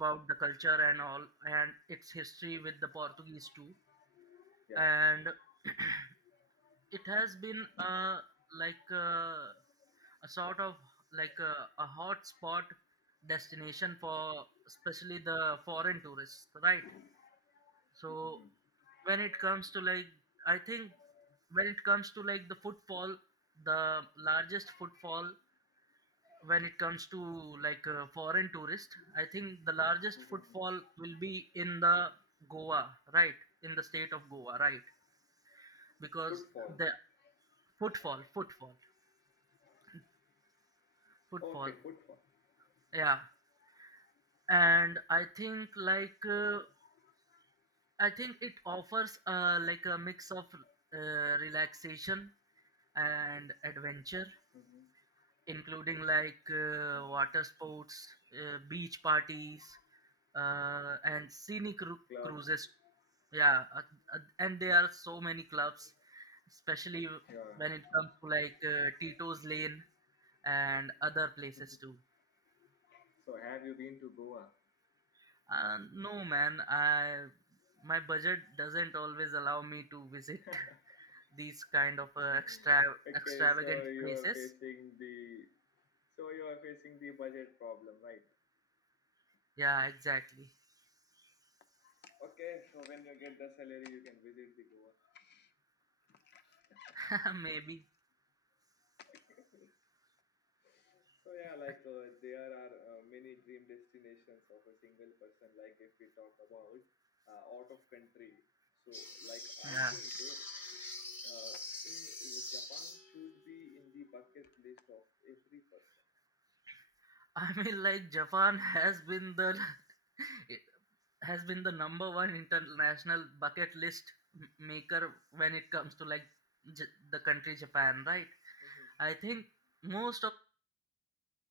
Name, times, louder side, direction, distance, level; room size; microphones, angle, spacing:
voice 1, 0.0-3.7 4.8-5.3 5.6-6.1 6.9-8.2 8.5-9.5 10.2-10.8 11.1-12.6 13.2-16.8 18.0-18.4 19.0-20.1 20.4-20.9 21.5-23.2 23.6-25.3 26.4-32.1 32.5-33.3 33.6-34.8 35.5-36.3 36.8-36.9 37.8-38.7 39.9-40.0 41.3-41.7 42.9-43.3 43.8-44.0 44.5-46.7 48.0-50.6 50.9-52.3 52.9-54.4 55.5-59.8 60.3-62.0 62.2-62.6 63.3-66.4 66.7-67.2 67.6-69.8 70.4-71.5 71.8-71.9 75.5-77.3 77.8-80.7 81.1-83.8 84.0-84.3 89.6-90.5 97.0-97.8 109.7-109.9 116.7-116.8 117.4-119.8 120.2-120.6 121.2-124.0 124.4-126.2 126.7-129.4 129.8-130.3, right 2 dB, 20° right, 0.4 m, -35 dB
voice 2, 2.6-4.9 6.3-7.3 7.7-8.0 8.7-8.9 9.5-10.1 11.3-11.4 11.7-11.8 12.3-12.4 13.2-14.3 14.6-15.0 15.5-15.7 16.8-19.5 19.7-19.8 21.0-21.4 24.5-25.2 26.3-26.5 27.5-28.0 29.0-29.2 29.9-31.6 36.2-37.3 37.8-38.3 39.6-40.1 41.4-42.4 43.6-43.7 46.5-47.4 50.6-50.8 51.6-51.8 52.1-52.2 54.5-54.9 55.2-55.3 56.9-57.2 58.7-58.8 59.3-59.4 59.7-59.9 61.9-62.5 67.2-68.2 68.8-69.6 71.0-71.2 71.6-71.8 72.6-74.5 77.8-77.9 80.2-80.8 82.3-82.7 83.1-85.5 86.2-88.3 91.8-95.5 96.1-97.1 99.0-99.7 100.6-106.8 107.3-108.4 108.9-110.5 111.2-115.9 128.6-128.9, left 8 dB, 60° left, 0.8 m, -51 dB
sound 1, 108.9-113.3, left 2 dB, 10° left, 1.0 m, -44 dB
10.0 x 4.0 x 2.6 m
cardioid pair, 90°, 20 cm